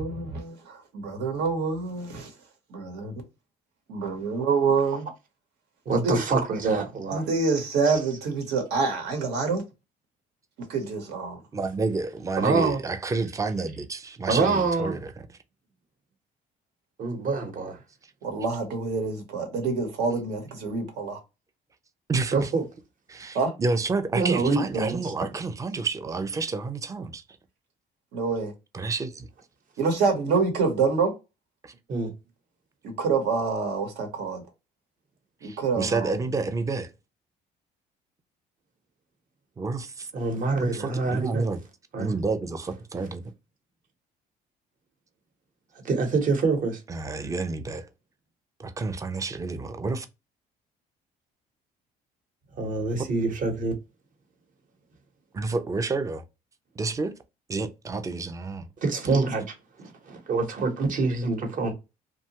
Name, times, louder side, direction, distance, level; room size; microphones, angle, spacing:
voice 1, 0.0-2.3 2.7-3.2 3.9-5.1 6.0-6.2 7.1-9.6 10.7-11.4 18.2-21.2 23.3-23.5 28.1-28.5 29.8-31.1 32.8-34.4 35.4-36.1, right 4 dB, 80° right, 1.1 m, -26 dB
voice 2, 5.9-7.2 7.9-8.0 12.4-12.8 14.3-15.0 17.0-17.8 22.3-22.6 24.1-25.1 31.9-32.1 40.1-41.4 41.9-42.2 45.8-46.8 52.6-53.7 58.8-61.7, right 4 dB, 50° right, 1.0 m, -26 dB
voice 3, 11.5-15.3 22.1-22.5 23.1-27.2 28.7-29.3 31.6-31.8 35.4-36.9 39.6-40.1 40.6-41.6 42.0-43.2 46.9-47.9 48.6-50.1 55.3-56.2 56.8-57.1 57.5-58.7, right 3 dB, 20° right, 0.4 m, -29 dB
2.8 x 2.2 x 2.8 m
cardioid pair, 110°, 17 cm